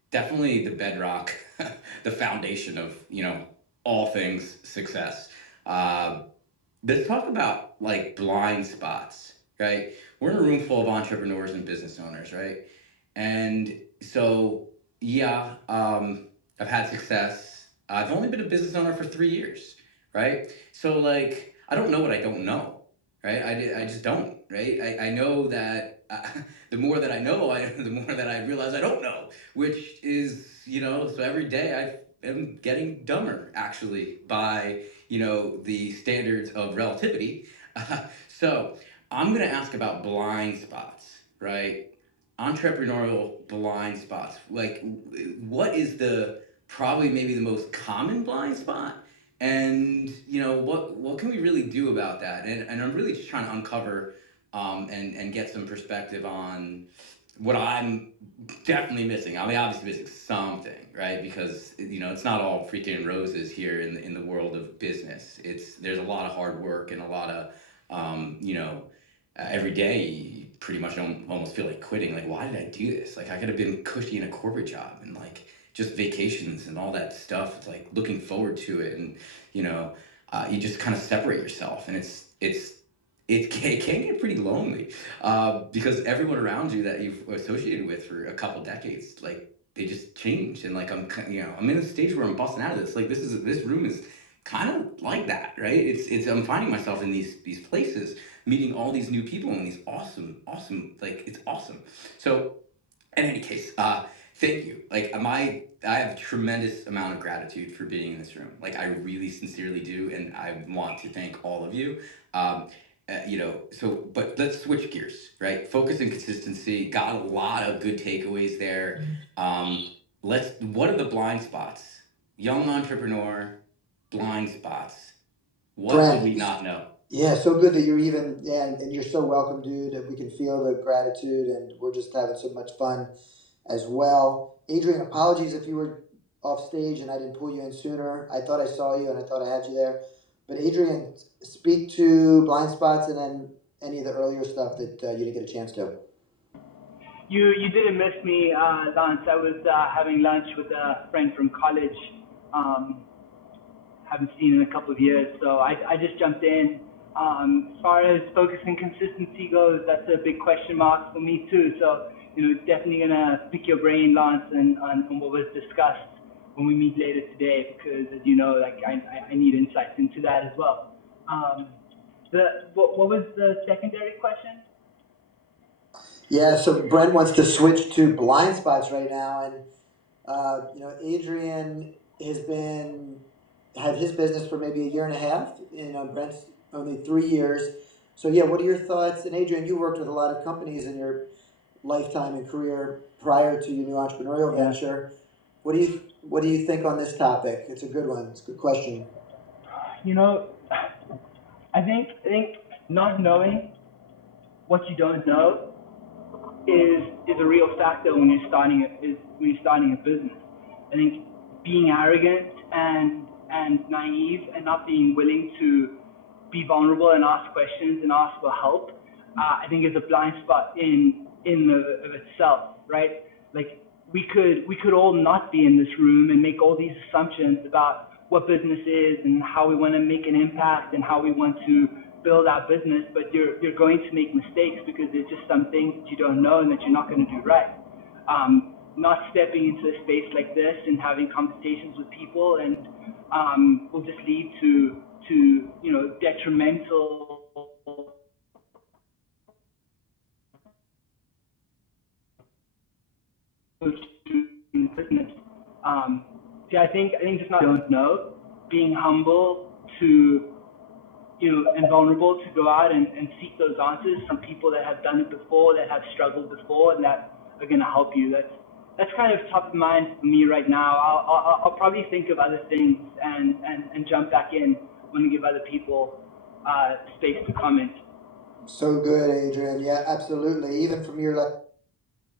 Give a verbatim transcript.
Definitely the bedrock, the foundation of, you know, all things success. Uh, let's talk about like blind spots, right? We're in a room full of entrepreneurs and business owners, right? And so, yeah, um, I've had success. I've only been a business owner for three years, right? So, like, I don't know what I don't know, right? I, di- I just don't, right? I, I know that uh, the more that I know, I, the more that I realize I don't know, which is, you know, so every day I am getting dumber, actually, by, you know, the standards of relativity. Uh, so I'm going to ask about blind spots, right? Entrepreneurial blind spots. Like, what is the probably maybe the most common blind spot? And you know what what can we really do about that? And and I'm really just trying to uncover um, and and get some perspective on what I'm definitely missing. I mean, obviously missing something, right? Because you know it's not all freaking roses here in the in the world of business. It's there's a lot of hard work and a lot of um, you know uh, every day you pretty much don't almost feel like quitting. Like, why did I do this? Like, I could have been cushy in a corporate job and like just vacations and all that stuff. It's like looking forward to it, and you know, uh, you just kind of separate yourself, and it's it's it can, it can get pretty lonely uh, because everyone around you that you've associated with for a couple decades, like they just changed, and like I'm ki- you know I'm in a stage where I'm busting out of this. Like this is this room is kind of like that, right? It's it's I'm finding myself in these these places, meeting all these new people and these awesome awesome like it's awesome. So in any case, uh, thank you. Like my, I have a tremendous amount of gratitude for being in this room. Like I really sincerely do, and I want to thank all of you. Um, uh, you know, so but let's switch gears, right? Focus and consistency. Got a lot of good takeaways there. Um, let's. What are the blind spots? Young entrepreneur, blind spots. What do we Brent, not know? yeah, so good that you're even, yeah, and, and you're so welcome, dude. And we can feel the gratitude, and we're just having so much fun as well. Adrian, apologies if you were off stage and I didn't pull you in sooner. I thought I saw you and I thought I had you there. But Adrian, speak to blind spots and then any of the earlier stuff that uh, you didn't get a chance to. You you didn't miss me, uh, Lance. I was uh, having lunch with a friend from college. Um, haven't seen in a couple of years, so I, I just jumped in. Um, as far as focus and consistency goes, that's a big question mark for me too. So you know, definitely gonna pick your brain, Lance, and on, on what was discussed when we meet later today, because as you know, like I I need insights into that as well. Um, the what, what was the secondary question? Yeah, so Brent wants to switch to blind spots right now, and uh, you know, Adrian has been had his business for maybe a year and a half. You know, Brent's only three years. So yeah, what are your thoughts? And Adrian, you worked with a lot of companies in your lifetime and career prior to your new entrepreneurial Yeah. venture. What do you what do you think on this topic? It's a good one. It's a good question. You know, I think I think not knowing what you don't know is is a real factor when you're starting a is when you're starting a business. I think being arrogant and and naive and not being willing to be vulnerable and ask questions and ask for help, uh, I think is a blind spot in in the, of itself, right? Like we could we could all not be in this room and make all these assumptions about what business is and how we want to make an impact and how we want to build our business, but you're you're going to make mistakes because there's just some things that you don't know and that you're not going to do right. Um, not stepping into a space like this and having conversations with people and um, will just lead to to you know detrimental business. Um, see, I think I think just not don't know, being humble to you know and vulnerable to go out and, and seek those answers from people that have done it before, that have struggled before, and that are going to help you. That's that's kind of top of mind for me right now. I'll I'll, I'll probably think of other things and, and, and jump back in when we give other people uh, space to comment. So good, Adrian. Yeah, absolutely. Even from your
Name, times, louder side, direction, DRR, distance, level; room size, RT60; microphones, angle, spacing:
voice 1, 0.1-3.5 3.8-6.2 6.8-9.3 9.6-12.8 13.2-13.7 14.0-14.6 15.0-16.2 16.6-19.7 20.1-22.7 23.2-25.8 26.1-31.9 32.2-41.7 42.4-46.3 46.7-48.9 49.4-54.0 54.5-58.0 58.4-68.8 69.4-82.7 83.3-89.4 89.8-101.1 101.5-102.4 103.2-105.5 105.8-112.8 113.1-119.8 120.2-122.0 122.4-123.5 124.1-125.1 125.8-126.8, right 3 dB, 80° right, 2 dB, 4.3 m, -28 dB
voice 2, 125.9-126.5 127.1-133.1 133.7-134.4 134.7-135.9 136.4-139.9 140.5-141.0 141.4-143.5 143.8-145.9 175.9-179.6 180.3-181.8 182.2-183.2 183.7-186.3 186.7-187.7 188.2-191.2 191.8-192.9 193.2-195.0 195.6-196.0 196.2-198.3 198.6-199.0 278.7-281.4, equal, 10° right, 0 dB, 4.9 m, -24 dB
voice 3, 147.0-153.0 153.5-153.6 154.0-166.1 166.6-170.8 171.3-171.7 172.3-174.6 194.5-194.7 199.6-200.4 200.7-201.2 201.7-202.5 202.9-203.7 204.7-216.1 216.4-218.8 219.3-221.2 221.4-222.6 222.9-223.1 223.5-223.6 224.1-228.0 228.3-248.1 253.8-254.0 254.3-254.4 254.7-255.3 255.8-276.1 276.4-278.0 278.4-278.5, left 8 dB, 55° left, 9 dB, 0.8 m, -22 dB
19.5 x 9.3 x 4.8 m, 0.44 s
wide cardioid pair, 115°, 41 cm